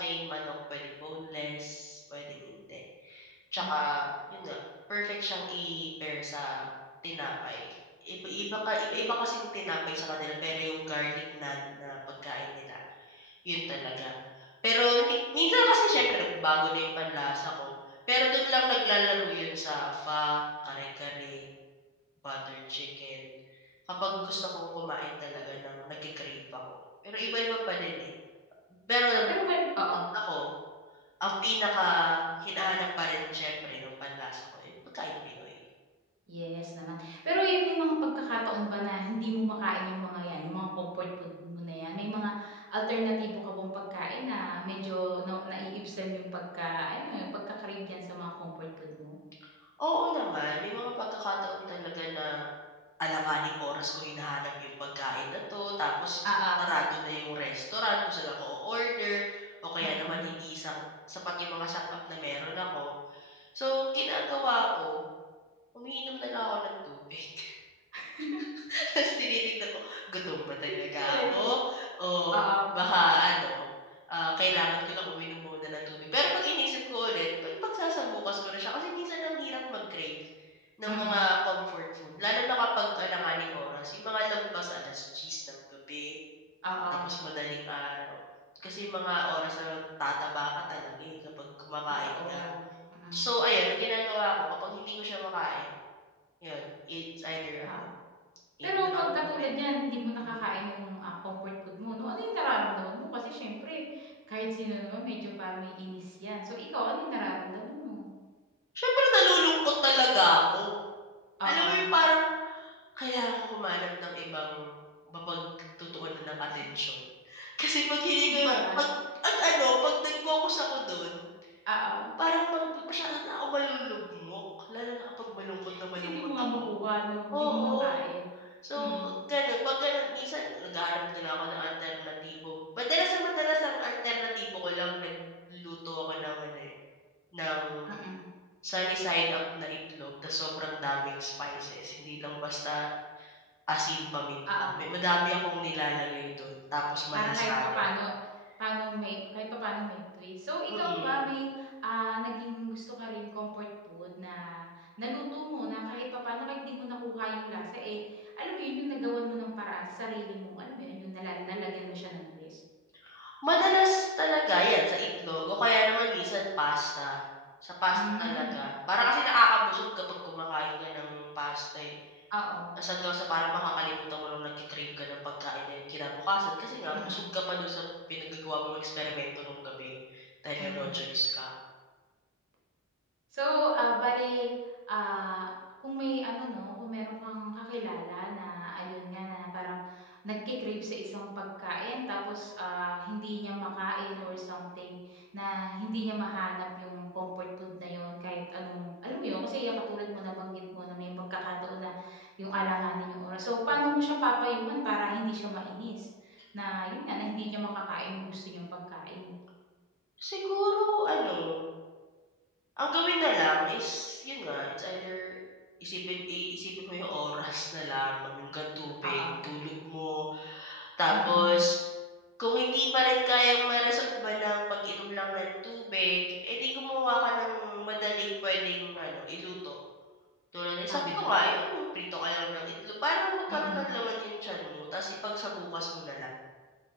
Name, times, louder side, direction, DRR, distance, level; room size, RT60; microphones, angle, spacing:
voice 1, 0.0-4.6 4.9-6.7 7.0-12.8 13.1-17.7 18.1-21.5 22.2-23.2 24.0-26.8 27.0-28.1 28.9-29.3 30.3-30.5 31.2-35.5 49.8-52.5 53.0-56.2 56.7-60.8 61.1-65.0 65.7-67.5 68.7-72.3 72.8-73.7 74.1-80.2 80.8-85.6 85.9-86.2 87.1-88.2 88.6-92.5 93.1-95.7 96.4-97.8 98.6-99.0 100.3-100.4 108.7-110.8 111.4-114.8 115.1-117.0 117.3-118.8 119.2-121.3 122.2-124.4 124.7-126.1 126.5-126.7 127.3-128.0 128.7-136.7 137.3-137.9 138.6-143.3 143.7-147.8 150.7-151.1 163.0-167.2 167.6-172.0 172.8-177.8 178.1-181.5 210.2-211.6 212.8-215.4 215.8-221.8 222.4-229.8 230.5-236.3, left 1 dB, 15° left, -4 dB, 0.5 m, -31 dB
voice 2, 29.3-30.1 36.3-49.2 56.2-56.7 59.8-60.2 67.9-68.4 70.7-71.5 72.3-72.7 80.9-81.3 86.6-87.1 92.0-92.7 93.0-93.3 97.6-97.9 98.6-108.1 111.4-111.9 116.5-116.6 117.9-118.0 118.3-118.8 121.7-122.1 125.7-128.3 128.7-129.2 137.9-138.3 144.5-144.7 147.1-148.1 148.6-162.6 167.9-168.6 172.3-172.8 176.9-177.3 180.6-181.0 183.3-184.5 184.9-185.5 185.8-209.3 219.0-219.5 221.1-221.5 230.9-231.3 233.5-233.8, right 1 dB, 60° right, -2 dB, 0.8 m, -34 dB
4.2 x 2.3 x 4.4 m, 1.4 s
head